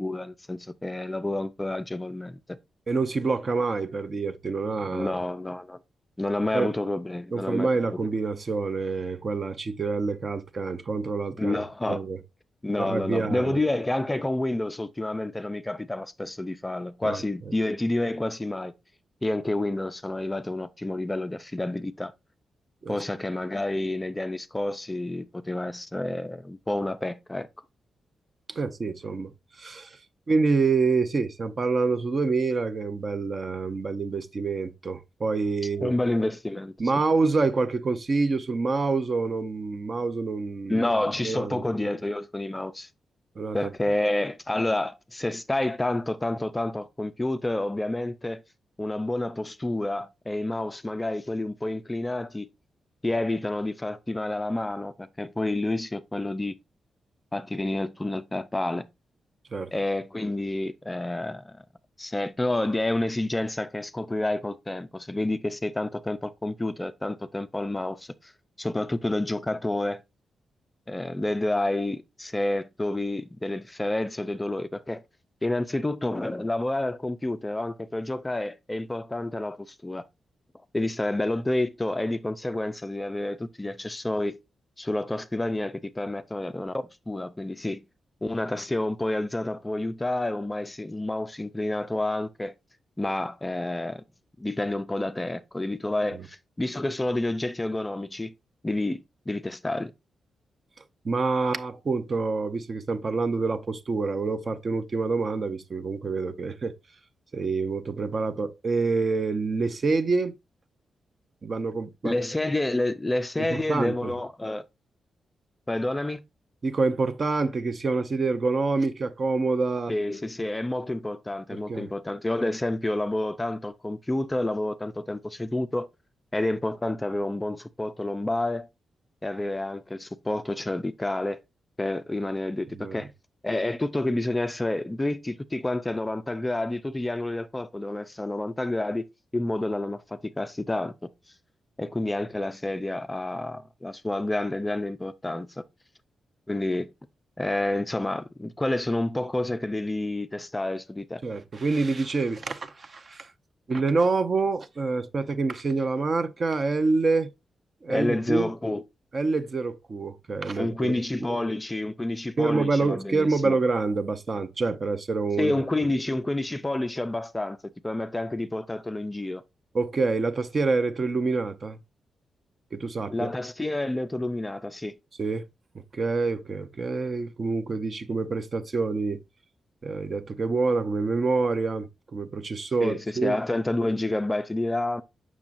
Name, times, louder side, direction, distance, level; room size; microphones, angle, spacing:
voice 1, 0.0-2.6 4.9-5.8 6.2-7.7 11.4-12.0 12.6-18.7 19.2-22.1 22.9-27.5 35.8-36.7 40.7-42.9 43.5-48.4 48.8-52.5 53.0-56.6 57.3-58.9 59.7-61.5 62.0-68.3 68.6-70.0 70.9-75.0 75.4-80.1 80.7-84.4 84.8-87.8 88.2-92.5 93.0-94.0 94.4-98.3 98.6-99.9 112.0-114.6 115.7-116.2 119.9-125.9 126.3-128.7 129.2-131.4 131.8-133.1 133.4-139.1 139.3-141.1 141.8-145.6 146.5-146.9 147.4-151.2 157.9-158.8 160.6-163.6 165.4-167.6 167.8-169.4 173.1-175.0 182.8-185.0, left 1 dB, 15° left, 0.4 m, -29 dB
voice 2, 2.9-5.2 6.5-6.7 7.3-11.6 11.9-12.2 12.8-13.6 17.0-17.2 22.8-23.0 28.5-29.3 29.6-30.0 30.3-35.9 36.8-40.8 41.2-41.6 43.4-43.6 59.5-59.7 96.1-96.2 101.0-106.7 107.3-110.4 111.4-112.1 113.4-114.1 116.6-119.9 121.5-121.9 132.8-133.0 151.2-153.3 153.7-157.3 157.8-158.5 159.1-160.9 161.2-161.4 162.4-165.5 169.7-171.8 172.7-173.3 175.2-175.4 175.9-179.2 179.8-183.4, right 4 dB, 35° right, 0.6 m, -27 dB
7.2 x 6.1 x 2.5 m
wide cardioid pair, 125°, 0 cm